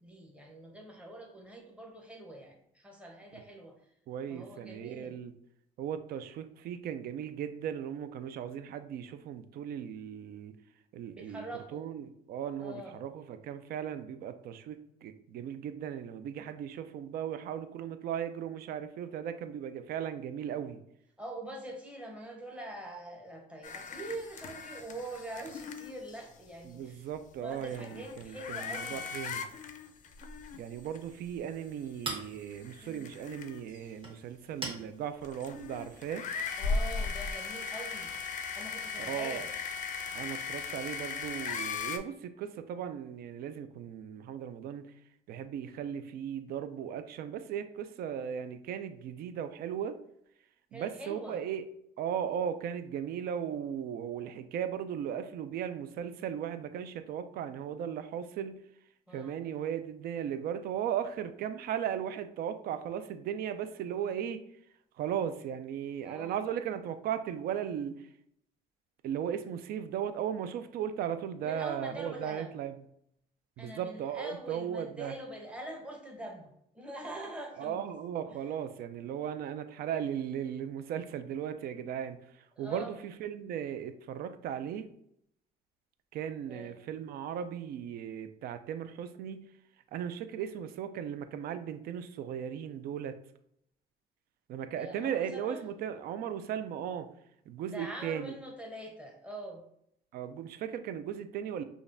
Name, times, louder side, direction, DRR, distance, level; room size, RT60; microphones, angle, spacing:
voice 1, 0.0-3.8 4.3-5.2 11.1-11.8 12.6-12.9 21.2-27.0 27.4-29.1 32.8-33.1 36.6-38.1 38.5-39.5 50.7-51.4 59.1-59.4 66.0-66.4 71.4-72.5 73.6-77.9 82.6-83.0 86.5-86.8 94.8-95.7 97.7-99.6, right 1 dB, 5° right, 0 dB, 0.9 m, -44 dB
voice 2, 4.1-5.3 5.8-10.5 10.9-11.4 11.7-20.8 26.6-29.4 30.5-36.3 39.0-39.4 40.1-44.9 45.3-50.0 50.7-51.7 52.0-58.6 59.1-64.4 65.0-68.1 69.0-72.7 73.6-75.2 77.6-84.9 86.1-89.5 89.9-93.2 94.5-97.1 97.5-98.4 100.1-101.6, right 9 dB, 65° right, 11 dB, 0.4 m, -37 dB
sound 1, 23.6-26.2 27.1-27.2 27.5-31.0 31.4-31.5 32.2-33.8 35.2-42.0, left 5 dB, 50° left, 0.4 m, -38 dB
Chink clink, 30.8-36.3, right 2 dB, 30° right, 1.3 m, -45 dB
5.1 x 2.4 x 2.6 m, 0.73 s
cardioid pair, 110°, 17 cm